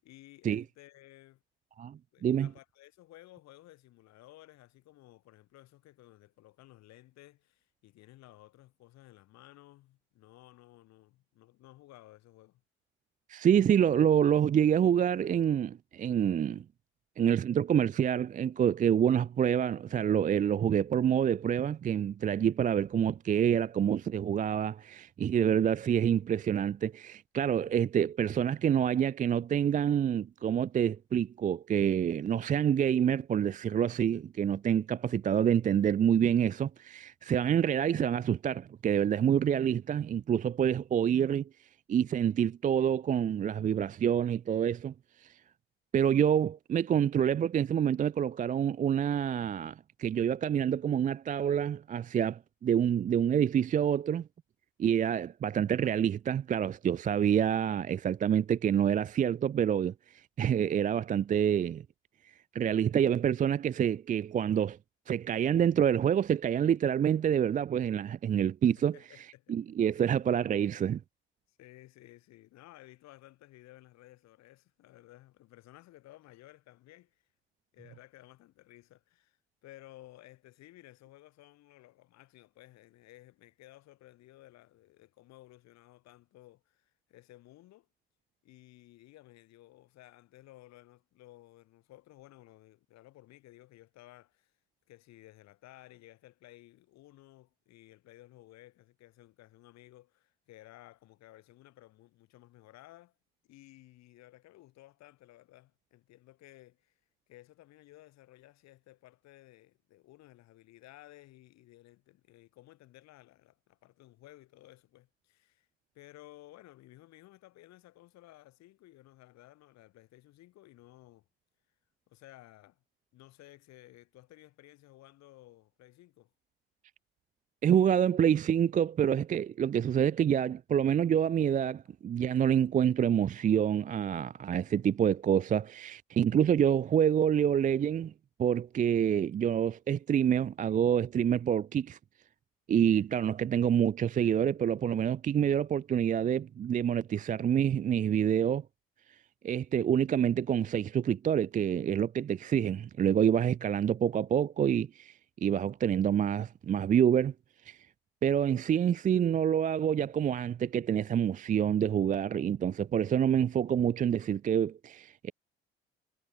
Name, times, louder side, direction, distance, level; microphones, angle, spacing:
voice 1, 0.0-1.4 2.1-12.6 68.7-70.1 71.5-77.2 77.7-87.9 88.4-94.5 94.9-103.1 103.4-107.0 107.3-115.7 115.9-121.3 122.1-122.8 123.1-126.3 137.4-137.5, left 16 dB, 65° left, 6.3 m, -56 dB
voice 2, 1.8-2.5 13.3-16.6 17.2-41.5 41.9-44.9 45.2-45.3 45.9-54.2 54.8-59.9 60.4-61.8 62.5-64.8 65.1-69.0 69.5-71.0 127.6-138.1 138.4-142.0 142.7-148.6 149.4-155.1 155.4-157.3 157.7-157.8 158.2-165.3, right 9 dB, 30° right, 0.4 m, -27 dB
hypercardioid pair, 60°, 29 cm